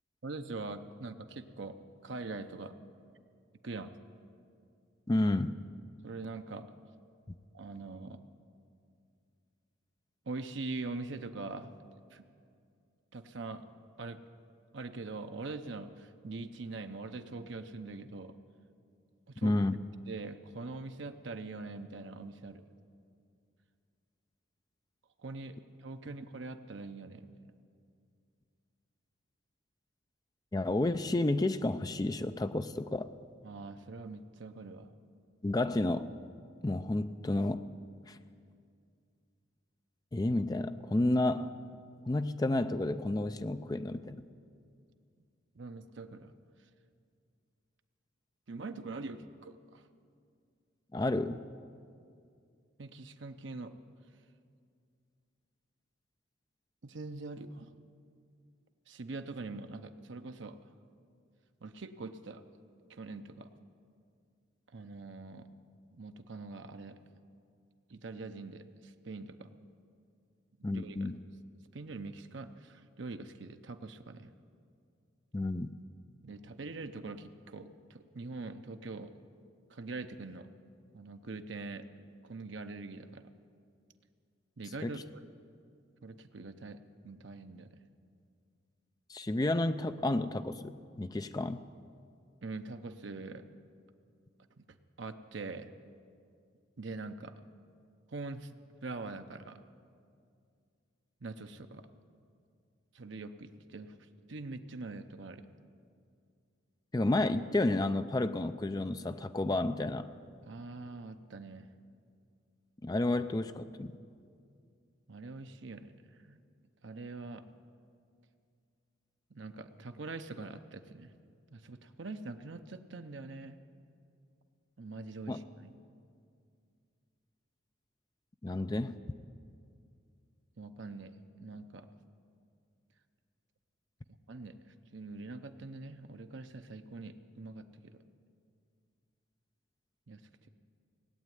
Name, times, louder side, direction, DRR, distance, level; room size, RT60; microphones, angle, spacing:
voice 1, 0.2-2.7 3.6-3.9 6.0-6.7 7.5-8.2 10.3-12.2 13.1-13.7 14.0-14.2 14.7-18.4 19.3-19.6 20.1-22.6 25.2-27.5 33.4-34.9 45.5-46.3 48.5-49.9 52.8-53.7 56.8-57.7 58.9-60.6 61.6-62.4 62.9-63.5 64.7-65.5 65.9-67.0 67.9-69.5 70.7-71.1 71.7-74.3 76.2-79.1 79.7-80.5 80.9-81.9 82.2-83.2 84.6-85.3 86.0-87.8 92.4-93.4 94.6-94.7 95.0-95.7 96.8-97.3 98.1-98.5 98.8-99.6 101.2-101.9 102.9-103.9 104.3-105.4 110.4-111.7 115.1-116.4 116.8-117.4 119.3-121.1 121.5-123.6 124.8-125.7 130.6-131.9 134.3-134.6 134.9-138.0 140.1-140.2, right 3 dB, 70° right, 8 dB, 0.7 m, -43 dB
voice 2, 5.1-5.6 7.3-7.4 19.4-19.7 30.5-33.1 35.4-36.1 36.6-37.7 38.1-38.2 40.1-41.5 42.1-44.2 50.9-51.4 70.6-71.1 75.3-75.7 84.8-84.9 89.1-91.6 106.9-110.1 112.8-113.9 125.3-125.4 128.4-128.9, left 2 dB, 20° left, 10 dB, 0.4 m, -31 dB
18.0 x 8.2 x 9.3 m, 2.3 s
head